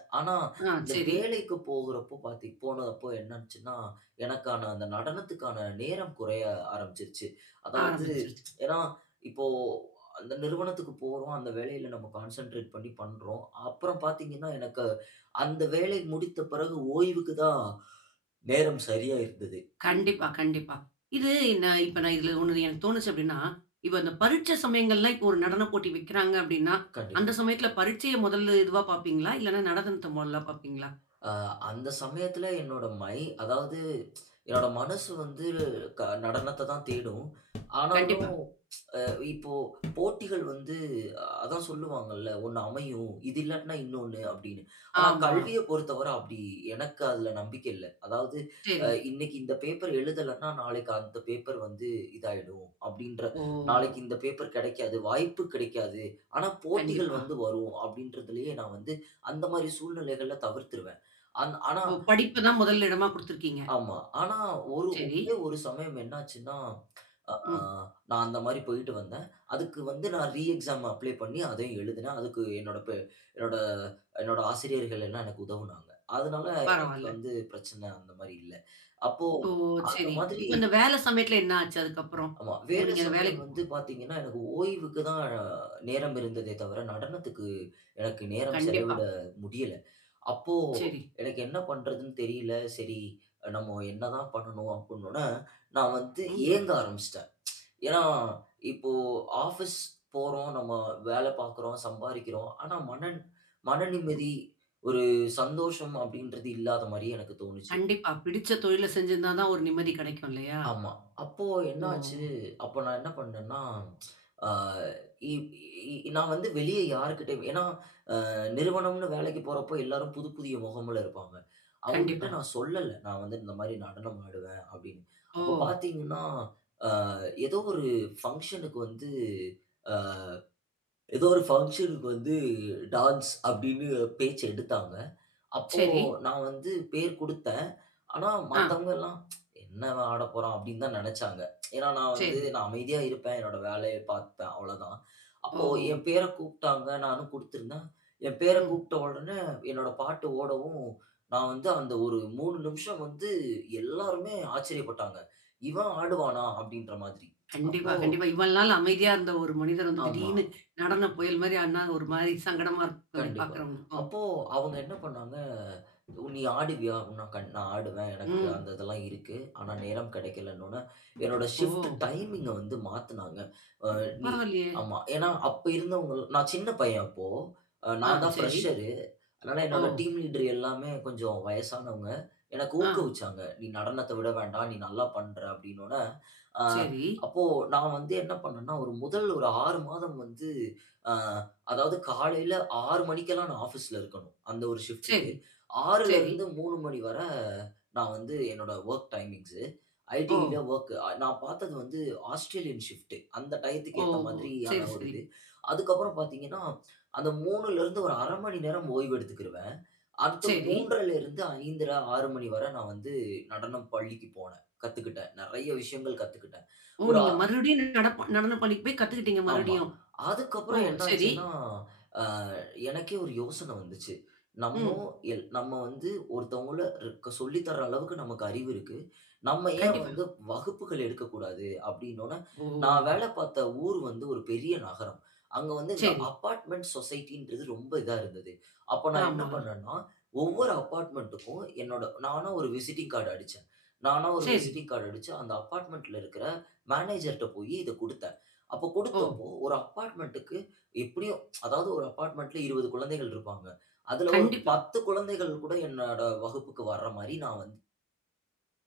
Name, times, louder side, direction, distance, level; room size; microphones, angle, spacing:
voice 1, 0.0-8.3 8.6-18.0 18.4-19.6 26.9-27.3 31.2-37.4 37.7-38.5 38.7-61.0 61.3-62.0 63.7-66.8 67.3-75.8 76.1-79.4 79.8-80.6 82.4-87.7 88.0-89.8 90.2-93.1 93.4-103.3 103.6-104.5 104.8-107.8 110.6-121.4 121.8-125.0 125.4-126.5 126.8-129.5 129.9-130.4 131.1-135.1 135.5-137.8 138.1-139.3 139.6-147.9 148.2-150.9 151.3-155.2 155.6-157.2 157.6-158.2 160.0-160.4 163.1-163.6 163.9-174.4 174.7-177.5 177.8-179.1 179.4-182.2 182.5-186.9 187.2-190.7 191.0-195.3 195.7-197.7 197.9-199.7 200.1-209.8 210.2-217.4 219.5-219.8 220.2-224.2 224.6-235.1 235.5-238.5 238.9-240.1 240.3-243.6 244.0-248.4 248.7-250.7 250.9-253.7 254.0-257.8, right 3 dB, 15° right, 0.8 m, -33 dB
voice 2, 0.6-1.2 7.7-8.1 19.8-20.8 21.1-23.5 23.8-26.8 27.1-30.9 37.9-38.3 44.9-45.4 48.6-48.9 53.3-53.9 56.8-57.2 61.8-63.7 64.9-65.3 67.4-67.6 76.7-77.1 79.4-80.2 80.5-82.3 82.8-83.4 88.5-89.0 90.7-91.0 96.3-96.5 107.7-110.7 111.8-112.3 121.9-122.3 125.3-125.7 135.8-136.1 138.5-138.7 142.2-142.4 145.5-145.9 148.5-148.7 157.5-160.4 160.8-164.1 168.2-168.6 171.6-171.9 174.2-174.8 178.0-178.6 179.7-180.0 182.8-183.0 186.7-187.2 195.0-195.3 196.1-196.3 200.3-200.5 203.9-205.1 210.4-210.8 217.0-219.9 220.7-221.4 224.7-225.0 229.8-230.1 232.6-233.0 236.0-236.3 239.1-239.6 244.4-244.7 249.1-249.3 254.3-254.7, right 3 dB, 75° right, 1.0 m, -28 dB
sound 1, 34.6-34.7 35.6-35.8 36.4-36.5 36.9-37.1 37.5-37.8 38.2-38.4 39.1-39.4 39.8-40.1, left 1 dB, 30° left, 0.6 m, -40 dB
sound 2, 164.7-165.1 166.1-166.6 167.4-168.0 168.4-168.9 169.7-170.2 171.1-171.7 172.2-172.8 173.9-174.5, equal, 45° left, 1.8 m, -51 dB
4.6 x 2.2 x 3.4 m
head